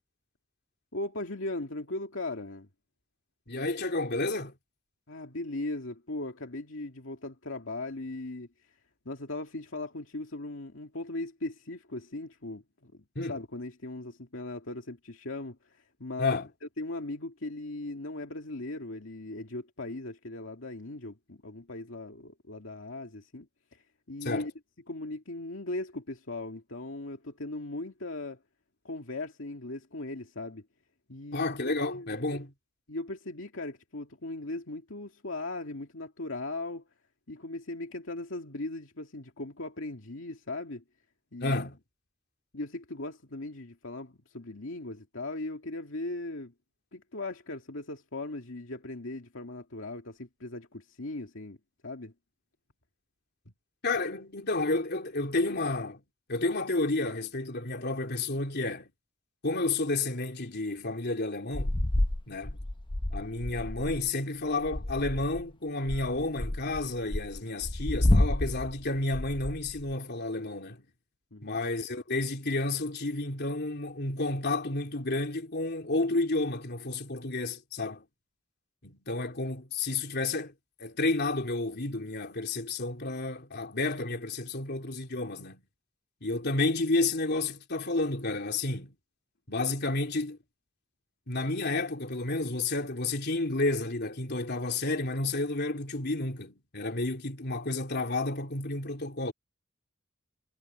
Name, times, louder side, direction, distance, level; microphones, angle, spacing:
voice 1, 0.9-2.7 5.1-8.5 9.1-16.4 16.8-24.5 24.9-28.4 28.8-30.6 31.1-31.5 31.8-32.1 32.9-36.9 37.3-40.8 41.3-41.7 42.5-46.5 46.9-51.6 51.8-52.1 71.3-71.6, left 2 dB, 75° left, 2.4 m, -38 dB
voice 2, 3.5-4.5 13.2-13.4 16.2-16.5 24.2-24.5 31.3-32.5 41.4-41.8 53.8-56.0 56.3-58.9 59.4-61.8 62.3-62.6 63.1-70.9 71.4-78.0 78.8-80.5 80.8-85.6 86.2-89.0 89.5-90.4 91.3-99.3, left 2 dB, 55° left, 3.4 m, -31 dB
suburban garden ambience, 61.5-64.1 64.5-65.4 65.9-69.9, left 1 dB, 25° left, 0.7 m, -29 dB
head